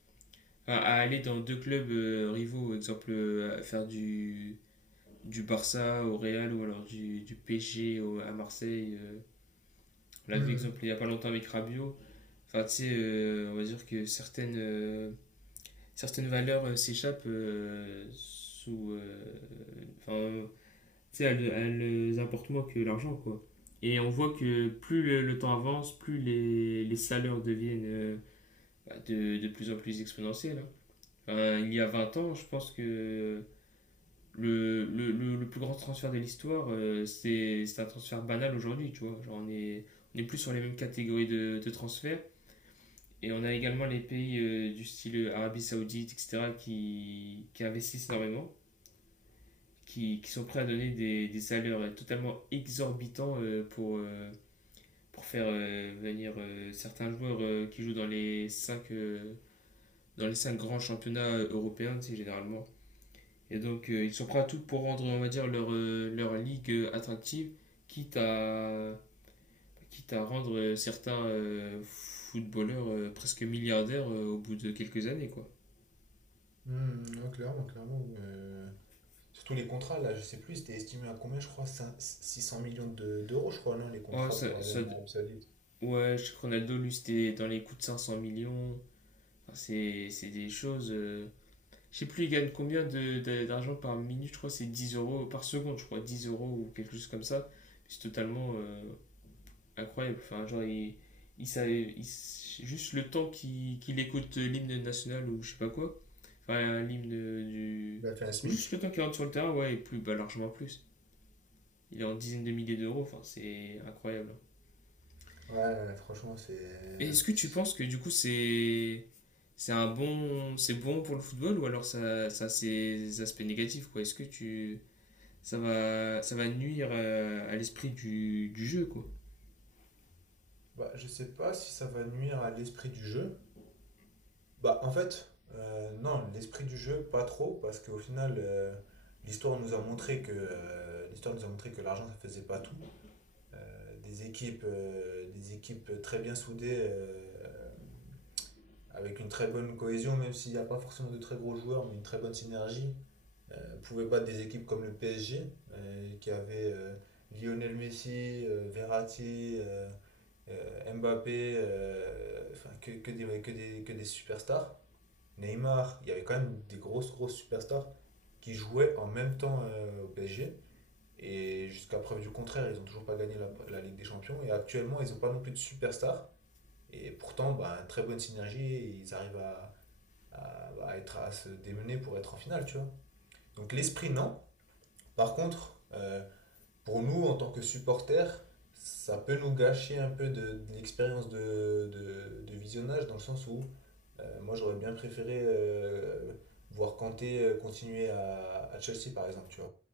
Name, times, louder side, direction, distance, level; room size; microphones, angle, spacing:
voice 1, 0.7-4.6 5.1-9.2 10.3-12.1 12.5-15.2 16.0-20.5 21.1-23.4 23.8-28.2 28.9-30.7 31.3-33.5 34.3-39.8 40.1-42.2 43.2-48.5 49.9-54.4 55.1-59.4 60.2-62.7 63.5-67.5 67.9-69.0 69.9-75.5 84.1-84.9 85.8-88.8 89.5-91.3 91.9-97.5 97.9-99.0 99.8-101.0 101.4-106.0 106.5-108.0 108.4-110.8 111.9-114.4 117.0-119.1 119.6-124.8 125.4-129.1 142.6-143.1, left 1 dB, 45° left, 1.6 m, -35 dB
voice 2, 10.3-10.7 48.1-48.2 76.6-78.8 79.3-85.4 108.0-108.7 115.5-117.5 130.8-133.4 134.6-138.9 139.2-142.9 143.5-148.5 148.9-153.0 153.5-160.0 160.5-164.8 165.4-168.0 168.4-170.6 171.2-176.3 176.9-179.7 180.3-183.0 183.6-184.4 185.2-186.4 186.9-188.5 188.7-193.8 194.1-196.4 196.7-199.7, right 1 dB, 85° right, 2.4 m, -36 dB
14.0 x 5.7 x 3.7 m
head